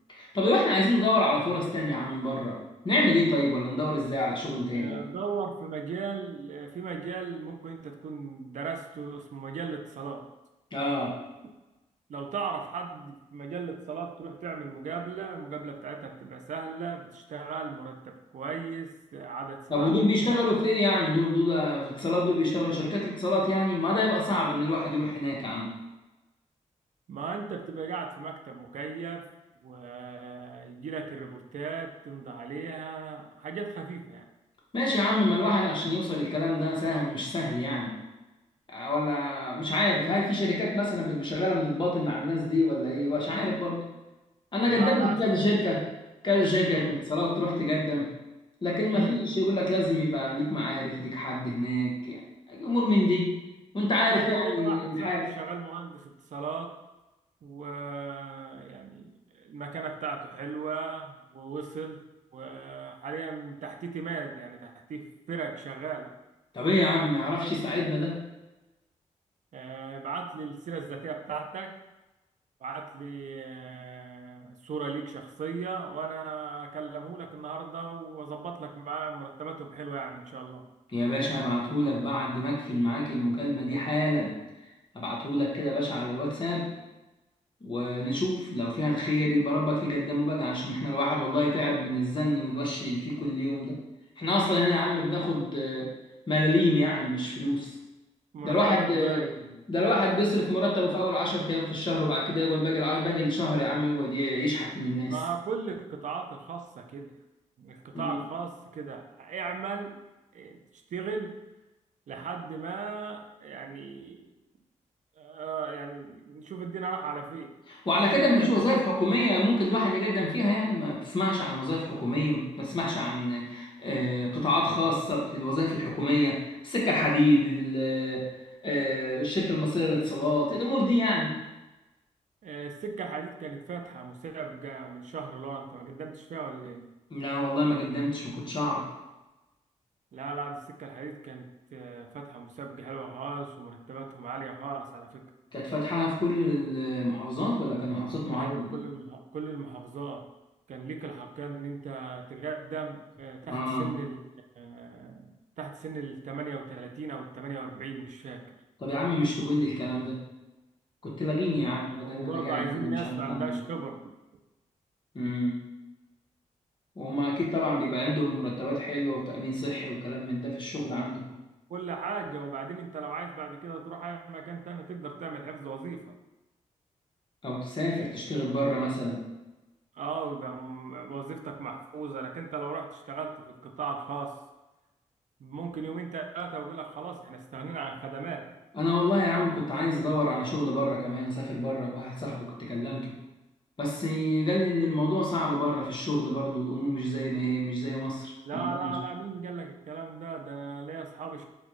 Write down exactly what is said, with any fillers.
طب لو احنا عايزين ندور على فرص تانية عن بره نعمل ايه طيب، ولا ندور ازاي على شغل تاني؟ دور في مجال في مجال ممكن انت تكون درسته، اسمه مجال الاتصالات. اه. لو تعرف حد في مجال الاتصالات تروح تعمل مقابلة، المقابلة بتاعتها بتبقى سهلة، بتشتغل مرتب كويس، عدد طب ساعات. ودول بيشتغلوا فين يعني؟ دول دول في اتصالات، دول بيشتغلوا شركات اتصالات يعني؟ ما ده يبقى صعب ان الواحد يروح هناك يا عم. ما انت بتبقى قاعد في مكتب مكيف، ويجي لك الريبورتات تمضي عليها، حاجات خفيفة يعني. ماشي يا عم، ما الواحد عشان يوصل للكلام ده سهل مش سهل يعني. آه، ولا مش عارف، هل في شركات مثلا بتبقى شغاله من الباطن مع الناس دي ولا ايه؟ مش عارف برضه. انا لا قدمت في لا كذا شركه، كذا شركه اتصالات تروح تقدم، لكن ما فيش، يقول لك لازم يبقى ليك معارف، ليك حد هناك يعني، امور من دي، وانت عارف انا ليا يعني واحد صاحبي الحال. شغال مهندس اتصالات، ويعني المكانة بتاعته حلوة، ووصل، وحاليا تحتيه تيمات، يعني تحتيه فرق شغالة. طب ايه يا عم، ما يعرفش يساعدنا ده؟ آه، ابعت لي السيرة الذاتية بتاعتك، ابعت لي آه، صورة ليك شخصية، وأنا أكلمه لك النهاردة وأظبط لك معاه، مرتباتهم حلوة يعني إن شاء الله. يا باشا هبعتهولك بعد ما اقفل معاك المكالمه دي حالا، هبعتهولك كده يا باشا على الواتساب، ونشوف لو فيها الخير يبقى ربك يقدمه بقى، عشان احنا الواحد والله تعب من الزن والوش اللي فيه كل يوم ده. احنا اصلا هنا يا عم بناخد آه، ملاليم يعني مش فلوس. ده الواحد مرتب آه، قليل. ده الواحد بيصرف مرتبه في اول عشر ايام في الشهر، وبعد كده يقعد باقي الع- باقي الشهر يا عم يقعد يشحت من الناس. مع كل القطاعات الخاصة كده، القطاع مم. الخاص كده، اعمل، تشتغل لحد ما يعني آه يعني نشوف الدنيا رايحة على فين. وعلى كده مش وظائف حكوميه ممكن الواحد يقدم فيها يعني؟ ما تسمعش عن وظائف حكوميه، ما تسمعش عن آه، قطاعات خاصه في الوظائف الحكوميه، السكه الحديد، ال- آه، الشركه المصريه للاتصالات، الامور دي يعني. آه السكة الحديد كانت فاتحة مسابقة من شهر، لو انت ما قدمتش فيها ولا ايه؟ لا والله ما قدمتش، ما كنتش اعرف. لا لا، السكة الحديد كانت آه، فاتحة مسابقة حلوة خالص، ومرتباتهم عالية خالص على فكرة. كانت فاتحه في كل المحافظات ولا كان محافظات ايوه، معينه؟ كل المح- كل المحافظات. كان ليك الحق ان انت تقدم آه، تحت سن اه. ال- آه، تحت سن ال ثمانية وثلاثين او ال ثمانية وأربعين، مش فاكر. طب يا عم مش تقول لي الكلام ده، كنت لاغيني يا عم بدل ما انا وبرضه قاعد عايزين مش ناس ما عارف اعمل عندهاش ايه. خبرة. امم. وهما اكيد طبعا بيبقى عندهم مرتبات حلوه وتامين صحي وكلام من ده في الشغل عندهم. كل حاجة، وبعدين انت لو عايز بعد كده تروح اي مكان تاني تقدر تعمل حفظ وظيفة. او تسافر تشتغل بره مثلا. اه، يبقى م- وظيفتك محفوظة. لكن انت لو رحت اشتغلت في القطاع الخاص، ممكن يومين ثلاثة ويقول لك خلاص احنا استغنينا عن الخدمات. انا والله يا عم كنت عايز ادور على شغل بره كمان، اسافر بره، واحد صاحبي كنت كلمته، بس قال لي ان الموضوع صعب بره في الشغل برضه، والامور مش زي ما هي، مش زي مصر لا لا الأمور مش. لا، مين قال لك الكلام ده؟ ده انا ليا اصحابي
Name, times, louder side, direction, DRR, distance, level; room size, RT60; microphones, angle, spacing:
voice 1, 0.1-2.6 2.8-4.9 10.7-11.1 19.7-25.8 34.7-37.9 38.7-43.8 44.5-45.9 46.2-48.1 48.6-52.2 52.5-53.4 53.7-55.3 66.5-68.2 80.9-84.3 84.9-86.7 87.6-93.8 94.2-95.9 96.3-97.7 98.4-99.2 99.7-105.2 107.9-108.2 117.7-128.3 128.6-131.3 137.1-138.9 145.5-148.8 153.5-153.9 158.8-160.2 161.0-163.6 165.1-165.5 167.0-171.2 177.4-179.2 188.7-193.1 193.8-198.9, left 1 dB, 35° left, -3 dB, 1.0 m, -27 dB
voice 2, 4.7-10.3 12.1-19.9 20.2-20.5 27.1-29.3 29.6-34.3 44.7-45.2 46.7-47.0 48.9-49.2 54.0-56.8 57.4-62.0 62.3-66.1 69.5-71.7 72.6-80.7 98.3-99.6 105.1-107.1 107.6-110.0 110.3-110.6 110.9-111.3 112.1-114.3 115.2-117.6 118.2-118.6 119.1-119.2 132.4-136.9 140.1-145.2 148.3-150.2 150.7-154.2 154.6-158.4 161.5-164.0 168.0-168.1 171.7-176.0 179.9-184.4 185.4-188.5 198.5-201.4, right 5 dB, 70° right, 4 dB, 0.4 m, -37 dB
4.1 x 2.3 x 3.0 m, 1.0 s
cardioid pair, 80°, 13 cm